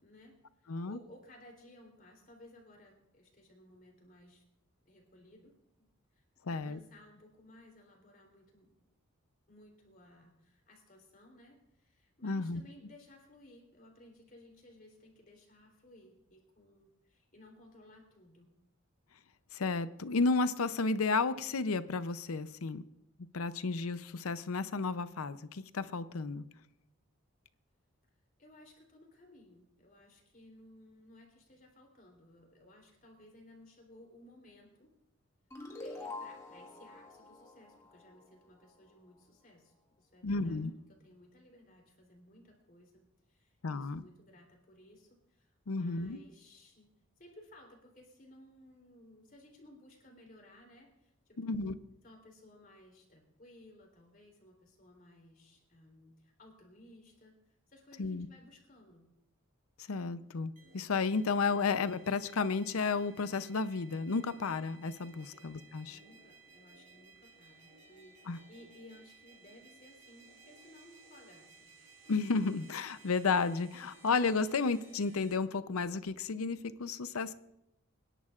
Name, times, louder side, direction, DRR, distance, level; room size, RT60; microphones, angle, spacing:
voice 1, 0.0-4.4 4.9-5.5 5.8-8.8 9.5-18.5 28.4-34.9 35.8-40.6 40.9-59.1 65.3-65.4 65.9-71.7, left 1 dB, 40° left, 1 dB, 3.3 m, -59 dB
voice 2, 6.5-6.8 12.2-12.6 19.5-22.8 23.3-26.4 40.2-40.7 43.6-44.0 45.7-46.2 51.4-51.7 58.0-58.3 59.8-66.0 68.3-68.4 72.1-77.3, left 4 dB, 90° left, 14 dB, 0.6 m, -32 dB
sound 1, 35.5-38.7, left 3 dB, 15° left, 1.6 m, -46 dB
sound 2, 60.6-75.4, right 3 dB, 40° right, 6.1 m, -59 dB
28.0 x 11.0 x 2.5 m, 0.85 s
head